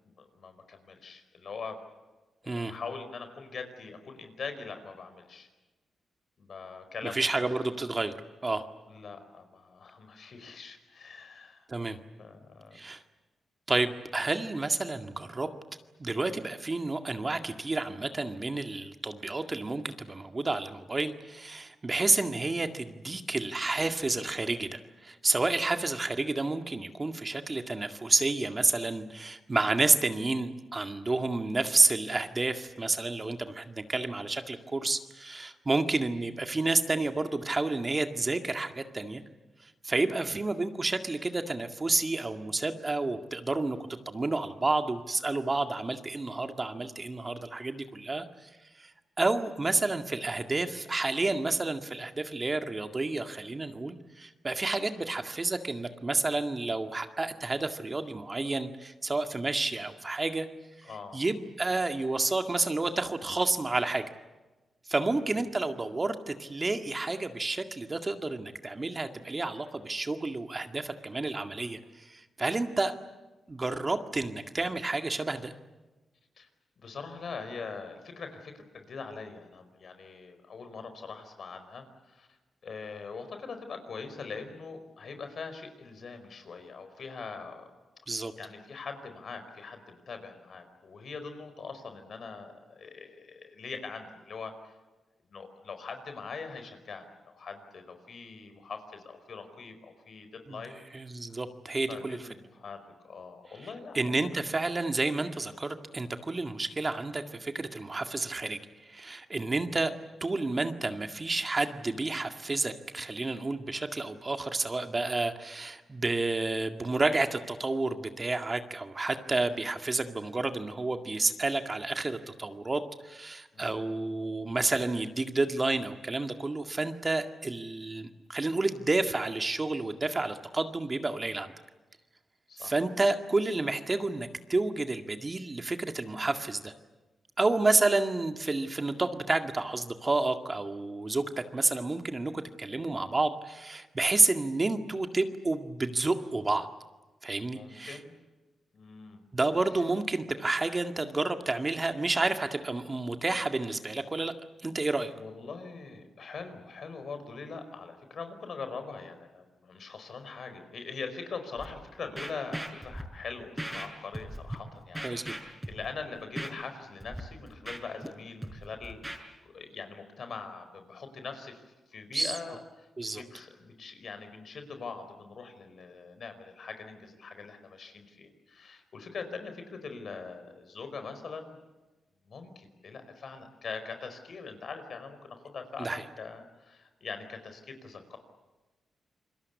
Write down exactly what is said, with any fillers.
م ما ما أكمّلش، اللي هو إمم. باحاول إن أنا أكون جَدّي، أكون إنتاجي، لأ ما باعملش. ب ما كلام فيش حاجة برضه وخلاص. بتتغيّر، آه. لأ ما ما فيش. تمام. ف طيب هل مثلًا جرّبت دلوقتي بقى في نوع أنواع كتير عامةً من التطبيقات اللي ممكن تبقى موجودة على الموبايل، بحيث إن هي تدّيك الحافز الخارجي ده، سواء الحافز الخارجي ده ممكن يكون في شكل تنافسية مثلًا مع ناس تانيين عندهم نفس الأهداف مثلًا لو أنت ب بنتكلم على شكل الكورس، ممكن إن يبقى في ناس تانية برضه بتحاول إن هي تذاكر حاجات تانية، فيبقى في ما بينكم شكل كده تنافسي أو مسابقة وبتقدروا إنكم تطمنوا على بعض وتسألوا بعض عملت إيه النهارده، عملت إيه النهارده، الحاجات دي كلها، أو مثلًا في الأهداف حاليًا مثلًا في الأهداف اللي هي الرياضية خلّينا نقول، بقى في حاجات بتحفزك إنك مثلًا لو حققت هدف رياضي معين سواء في مشي أو في حاجة، آه. يبقى يوصّلك مثلًا اللي هو تاخد خصم على حاجة. فممكن أنت لو دوّرت تلاقي حاجة بالشكل ده تقدر إنك تعملها تبقى ليها علاقة بالشغل وأهدافك كمان العملية، فهل أنت جرّبت إنك تعمل حاجة شبه ده؟ بصراحة لأ، هي الفكرة كفكرة جديدة عليّا، أنا م يعني أول مرّة بصراحة أسمع عنها، آآ وأعتقد هتبقى كويسة لإنه هيبقى فيها شيء إلزامي شوية أو فيها بالضبط. يعني في حد معاك، في حد متابع معاك، وهي دي النقطة أصلًا إن أنا آآ ليّا عندي، اللي هو إنه لو حد معايا هيشجعني، لو حد لو في محفّز أو في رقيب أو في deadline بالضبط، هي دي كل فدي الفكرة. المحرك آه، والله لأ إن أنت فكرة فعلًا زي ما أنت ذكرت، أنت كل المشكلة عندك في فكرة المحفّز الخارجي، إن أنت طول ما أنت ما فيش حد بيحفّزك خلّينا نقول بشكل أو بآخر، سواء بقى ب بمراجعة التطوّر بتاعك أو حتى بيحفّزك بمجرد إن هو بيسألك على آخر التطوّرات، أو إمم، مثلًا يدّيك deadline أو الكلام ده كلّه، فأنت ال خلّينا نقول الدافع للشغل والدافع للتقدُّم بيبقى قليل عندك. صح، فأنت كل اللي محتاجه إنك توجد البديل لفكرة المحفّز ده، أو مثلًا في ال في النطاق بتاعك بتاع أصدقائك أو زوجتك مثلًا ممكن إنكم تتكلموا مع بعض، بحيث إن أنتم تبقوا بتزقوا بعض، فاهمني؟ ممكن، إمم، ده برضه ممكن تبقى حاجة أنت تجرّب تعملها، مش عارف هتبقى م متاحة بالنسبة لك والّا لأ، أنت إيه رأيك؟ والله حلو، حلو برضه ليه لأ، على فكرة ممكن أجرّبها يعني أنا م مش خسران حاجة، هي هي الفكرة بصراحة الفكرة الأولى فكرة ح حلوة، فكرة عبقرية صراحةً يعني، كويس جدًا. اللي أنا اللي باجيب الحافز لنفسي من خلال بقى زميل، من خلال يعني مجتمع ب باحُط نفسي ف في بيئة بالضبط، بالضبط. بتخ بتش يعني بنشد بعض، بنروح لل نعمل الحاجة، ننجز الحاجة اللي إحنا ماشيين فيها. والفكرة التانية فكرة ال الزوجة مثلًا ممكن ليه لأ فعلًا ك كتذكير أنت عارف يعني أنا ممكن آخُدها ده فعلًا حقيقي. ك يعني كتذكير تذكّرني.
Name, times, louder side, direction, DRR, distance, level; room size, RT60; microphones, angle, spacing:
voice 1, 0.2-1.8 2.4-5.5 6.4-7.6 8.9-11.7 12.2-12.8 25.5-25.6 60.8-61.2 65.0-65.1 76.4-76.5 76.8-82.4 82.6-87.7 88.4-94.7 95.3-100.8 101.9-104.1 123.5-123.9 132.5-132.8 147.4-148.1 148.7-149.2 149.7-149.8 155.1-172.6 173.1-181.6 182.3-188.2, left 5 dB, 65° left, 8 dB, 4.8 m, -42 dB
voice 2, 7.1-8.2 8.4-8.6 11.7-12.0 12.7-13.0 13.7-15.5 16.0-39.2 39.8-43.8 44.1-48.3 48.8-48.9 49.2-60.5 61.1-64.0 64.9-72.9 73.5-75.5 88.1-88.3 100.5-100.6 100.9-102.2 103.9-108.6 108.9-109.9 110.2-131.5 132.6-136.7 137.4-141.2 141.5-146.7 147.2-148.0 149.3-154.3 154.6-155.1 165.0-165.3 172.1-172.4 173.0-173.2 185.8-186.0, right 3 dB, 30° right, 6 dB, 2.0 m, -30 dB
Scratching (performance technique), 161.6-161.7 162.2-163.0 163.6-163.9 164.1-164.6 164.9-165.9 166.4-166.5 167.0-167.2 167.5-168.1 168.4-169.2, right 1 dB, 10° right, 6.4 m, -37 dB
28.0 x 21.5 x 8.4 m, 1.2 s
cardioid pair, 65°, 0 cm